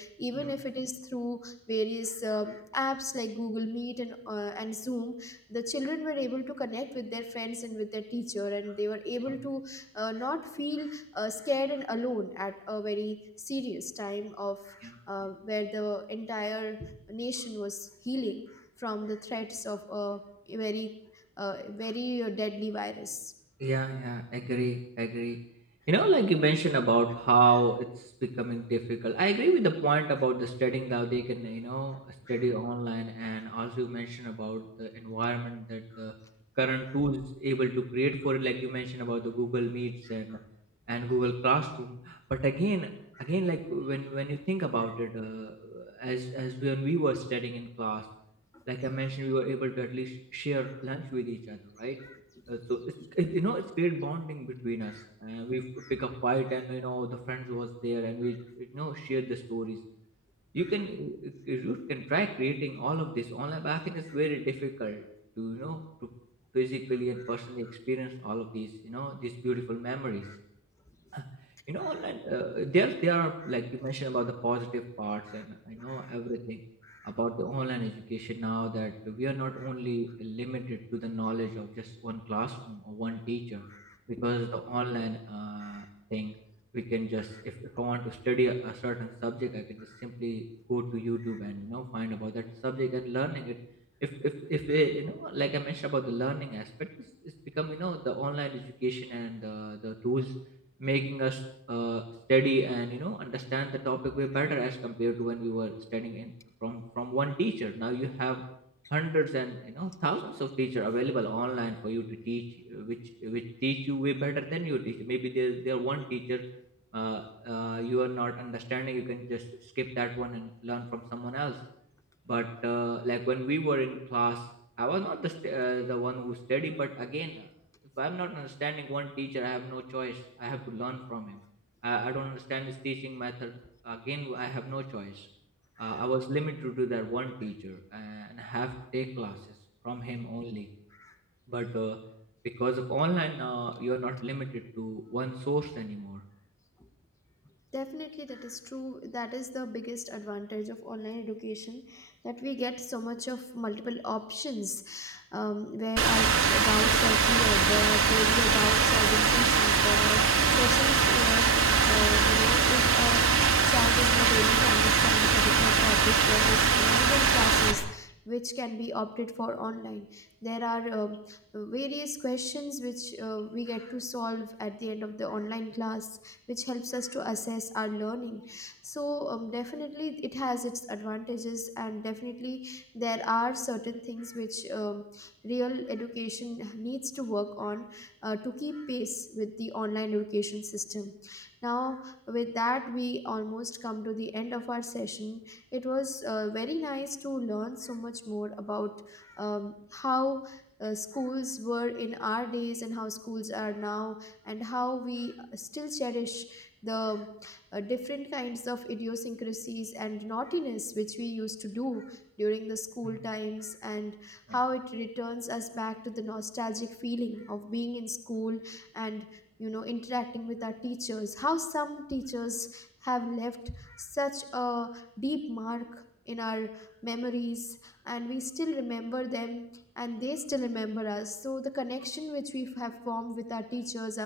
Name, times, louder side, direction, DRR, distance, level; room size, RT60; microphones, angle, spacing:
voice 1, 0.0-13.2 13.4-20.2 20.5-23.3 32.3-32.4 35.9-36.0 40.3-40.4 42.1-42.2 48.5-48.6 49.0-49.1 52.0-52.2 54.8-55.1 55.8-55.9 70.2-70.4 71.8-72.0 75.3-75.4 75.8-76.2 76.8-77.1 79.6-79.7 83.7-84.0 85.6-85.9 89.9-90.0 91.3-91.4 135.8-136.0 140.9-141.1 147.7-163.4 163.7-229.6 230.0-234.2, left 1 dB, 15° left, 9 dB, 1.7 m, -34 dB
voice 2, 23.6-25.4 25.9-36.1 36.6-40.4 40.9-42.9 43.2-48.1 48.7-52.0 52.5-55.6 55.9-59.8 60.5-65.0 65.4-65.8 66.5-70.3 71.1-71.2 71.7-76.6 77.0-83.6 84.2-85.9 86.1-86.3 86.7-90.4 90.7-93.6 94.0-96.7 97.2-100.3 100.8-102.0 102.3-106.3 106.6-108.4 108.9-116.4 116.9-121.6 122.3-124.5 124.8-127.5 128.0-131.4 131.8-133.5 133.8-135.3 135.8-139.6 139.8-140.7 141.5-142.0 142.6-146.2 213.0-213.1, right 2 dB, 45° right, 4 dB, 1.7 m, -31 dB
Rain, 156.0-167.7, right 5 dB, 75° right, 3.9 m, -23 dB
23.5 x 17.5 x 8.1 m, 0.69 s
head